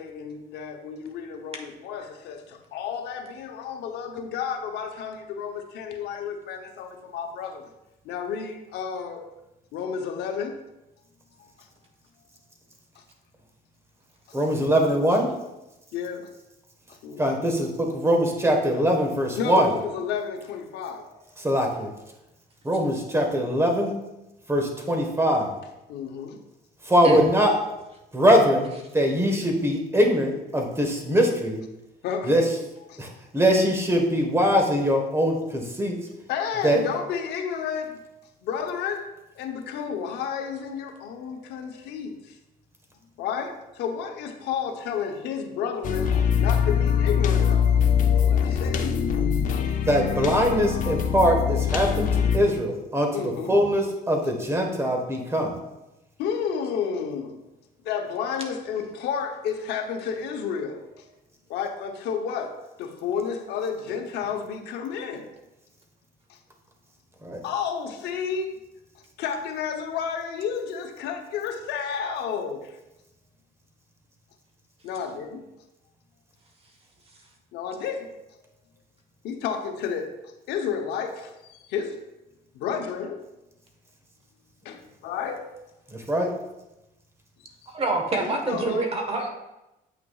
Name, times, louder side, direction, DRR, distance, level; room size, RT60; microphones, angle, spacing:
voice 1, 0.0-7.7 8.0-9.3 9.7-10.6 11.6-11.7 14.3-14.4 15.9-16.3 17.0-17.5 19.4-21.1 25.9-26.4 32.0-32.4 32.9-33.0 36.3-38.0 38.4-42.4 43.2-47.7 48.1-49.0 53.1-53.5 56.2-57.4 57.8-61.0 61.5-65.3 66.3-66.4 67.4-68.6 69.2-72.8 74.8-75.4 77.5-78.1 79.2-82.0 82.5-83.2 84.6-85.4 87.6-87.7 88.1-88.9, left 7 dB, 80° left, 5 dB, 0.9 m, -31 dB
voice 2, 14.3-15.3 17.2-19.7 21.4-21.9 22.6-24.0 24.5-25.5 26.9-27.5 28.1-31.6 32.2-32.4 33.0-36.0 36.6-36.8 49.9-52.1 52.3-55.5 67.2-67.4 86.1-86.3, equal, 15° right, 2 dB, 1.3 m, -22 dB
sound 1, 45.8-52.4, left 8 dB, 50° left, 0.6 m, -22 dB
voice 3, 87.7-89.3, right 3 dB, 35° right, 2 dB, 1.3 m, -26 dB
8.3 x 5.9 x 2.4 m, 0.95 s
cardioid pair, 110°, 17 cm